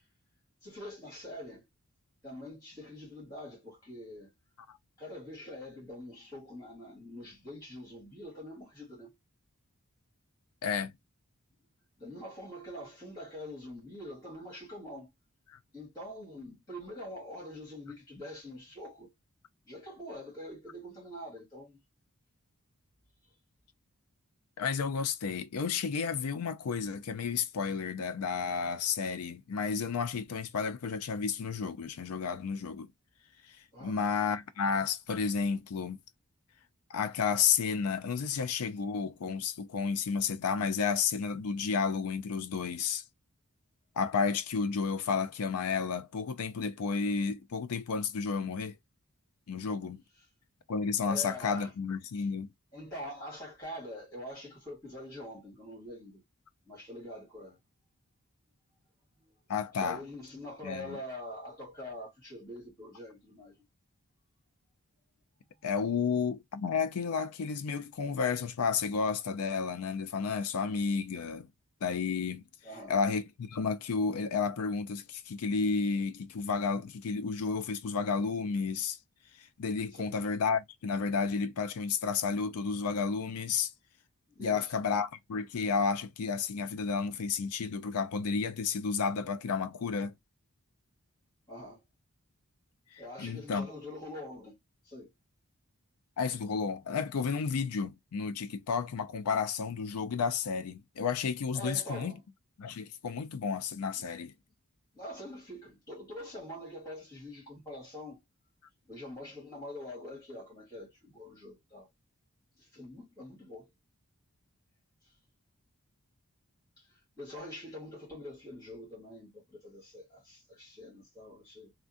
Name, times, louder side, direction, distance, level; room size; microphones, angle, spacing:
voice 1, 0.6-1.7 2.2-4.3 5.0-9.1 12.0-15.1 15.7-19.1 19.7-21.8 33.7-34.0 51.0-51.7 52.1-52.3 52.7-56.2 56.7-57.6 59.2-59.3 59.7-63.6 72.6-73.0 79.9-80.2 84.3-84.7 91.5-91.8 93.0-94.6 94.8-95.1 101.5-102.2 104.0-104.1 104.9-108.2 108.9-111.9 112.6-113.7 115.0-115.1 116.8-121.7, left 1 dB, 15° left, 2.0 m, -45 dB
voice 2, 10.6-11.0 15.5-15.6 24.6-32.9 33.8-36.0 36.9-43.0 44.0-48.7 49.5-50.0 50.7-52.5 59.5-60.0 60.6-61.0 65.6-71.5 71.8-72.4 72.9-79.0 79.4-83.7 84.4-90.1 92.9-93.7 96.2-102.2 102.6-104.3, left 5 dB, 85° left, 0.4 m, -32 dB
3.4 x 2.2 x 2.5 m
head